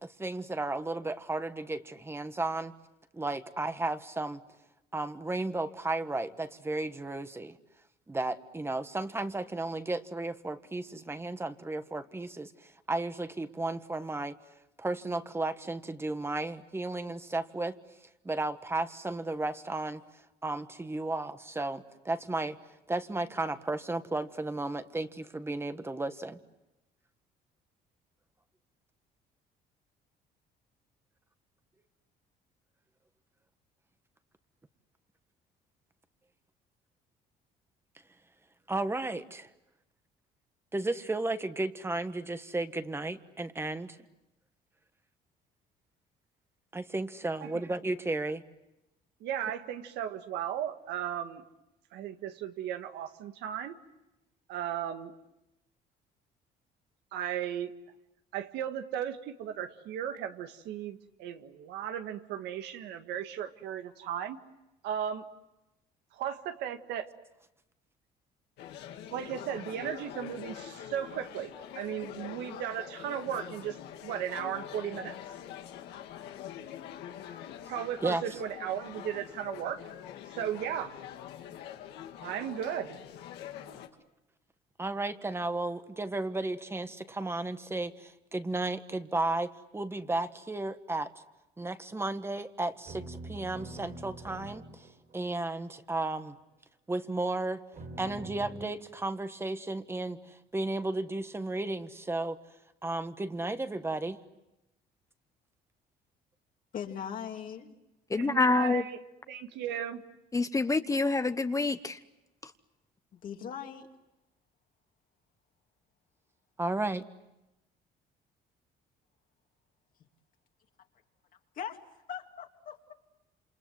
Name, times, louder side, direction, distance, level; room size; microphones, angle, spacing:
voice 1, 0.0-2.7 3.1-4.4 4.9-7.6 8.1-14.3 14.8-17.7 18.2-20.0 20.4-22.6 22.9-26.4 38.7-39.5 40.7-44.0 46.7-48.4 78.0-78.2 84.8-91.1 91.6-94.8 95.1-96.4 96.9-97.6 98.0-102.4 102.8-104.2 116.6-117.0, right 2 dB, 15° right, 1.4 m, -34 dB
voice 2, 49.2-51.4 51.9-53.8 54.5-55.1 57.1-57.8 58.3-64.4 64.8-65.2 66.1-67.1 69.1-73.8 74.0-75.2 77.7-79.8 80.4-80.9 82.2-83.0 108.1-109.0 109.3-110.0, right 10 dB, 85° right, 1.7 m, -36 dB
sound 1, 68.6-83.9, left 10 dB, 85° left, 2.1 m, -44 dB
sound 2, 92.9-95.2 97.7-98.7, right 2 dB, 50° right, 4.8 m, -44 dB
voice 3, 106.7-107.6 113.1-113.9 121.5-121.8 122.1-122.9, left 8 dB, 55° left, 2.6 m, -39 dB
voice 4, 108.1-108.8 110.3-112.0 112.4-112.5, left 3 dB, 20° left, 1.0 m, -27 dB
28.0 x 27.5 x 7.8 m
cardioid pair, 110°, 17 cm